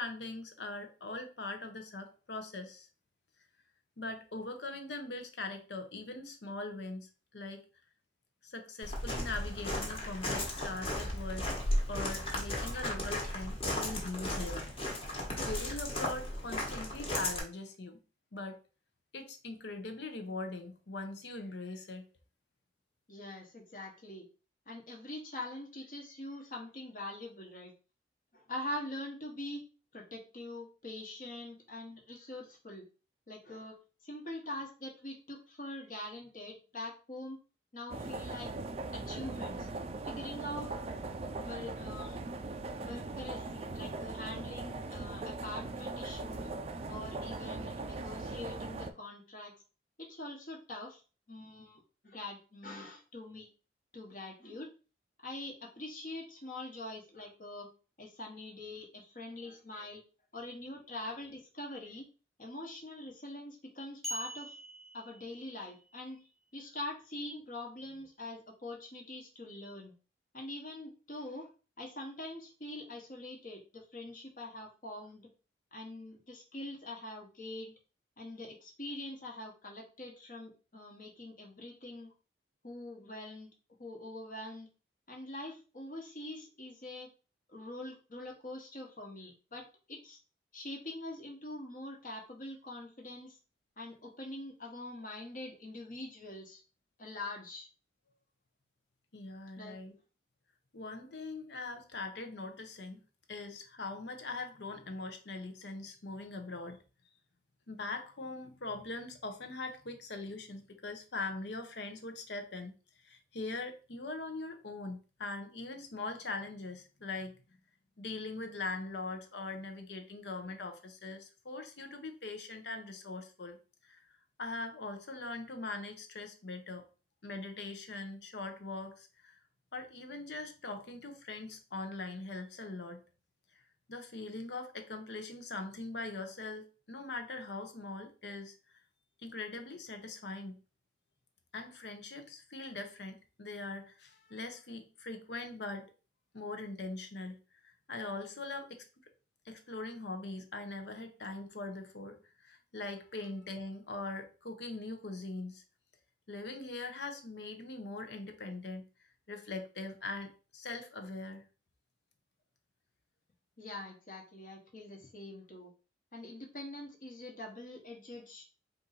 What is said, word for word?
Plantings are all part of the sub process, but overcoming them builds character. Even small wins, like successfully navigating a complex task at work or making a local friend, bring huge joy. Failing abroad constantly challenges you, but it's incredibly rewarding once you embrace it. Yes, exactly. And every challenge teaches you something valuable, right? I have learned to be protective, patient, and resourceful. Like a simple task that we took for granted back home now feel like achievements. Figuring out bur- uh, bureaucracy, like uh, handling uh, apartment issues or even negotiating the contracts. It's also tough mm grad- mm, to me to gratitude. I appreciate small joys like a, a sunny day, a friendly smile, or a new travel discovery. Emotional resilience becomes part of our daily life, and you start seeing problems as opportunities to learn. And even though I sometimes feel isolated, the friendship I have formed and the skills I have gained and the experience I have collected from uh, making everything who whelmed, who overwhelmed, and life overseas is a roll, roller coaster for me. But it's shaping us into more capable, confidence, and opening our minded individuals a large, Yeah, right? right. One thing I have started noticing is how much I have grown emotionally since moving abroad. Back home, problems often had quick solutions because family or friends would step in. Here, you are on your own, and even small challenges like dealing with landlords or navigating government offices force you to be patient and resourceful. I have also learned to manage stress better. Meditation, short walks, or even just talking to friends online helps a lot. The feeling of accomplishing something by yourself, no matter how small, is incredibly satisfying. And friendships feel different. They are less fe- frequent but more intentional. I also love exp- exploring hobbies I never had time for before, like painting or cooking new cuisines. Living here has made me more independent, reflective, and self aware. Yeah, exactly. I feel the same too. And independence is a double edged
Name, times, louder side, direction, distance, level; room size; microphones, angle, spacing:
voice 1, 0.0-2.9 4.0-7.6 8.4-11.5 11.9-14.7 15.4-18.0 18.3-18.6 19.1-22.1 99.1-100.0 100.7-103.0 103.3-106.8 107.7-112.7 113.0-117.4 118.0-123.6 123.8-124.0 124.4-126.9 127.2-129.4 129.7-133.0 133.9-138.6 139.2-140.6 141.5-145.9 146.3-147.4 147.6-149.1 149.4-155.6 156.3-158.8 159.3-161.4, left 3 dB, 70° left, 0.8 m, -41 dB
Walk footsteps, 8.8-17.4, left 1 dB, 30° left, 1.2 m, -35 dB
voice 2, 23.1-24.3 24.7-27.7 28.3-29.6 29.9-32.9 33.3-33.8 34.0-37.4 37.7-38.5 38.9-39.7 40.0-40.7 41.3-42.2 42.8-46.5 46.9-49.5 50.0-51.0 51.3-53.5 53.9-54.7 55.2-57.7 58.0-60.0 60.3-62.1 62.4-64.6 64.9-66.3 66.5-69.9 70.3-71.5 71.8-75.3 75.7-77.8 78.2-82.1 82.6-83.5 83.8-84.7 85.1-87.1 87.5-90.2 90.5-93.4 93.8-96.6 97.0-97.7 99.6-99.8 163.6-165.7 166.1-168.4, left 1 dB, 45° left, 1.1 m, -44 dB
sound 1, 37.9-48.9, right 3 dB, 35° right, 0.4 m, -40 dB
sound 2, 64.0-65.9, equal, 5° left, 1.1 m, -43 dB
4.4 x 2.6 x 4.0 m
head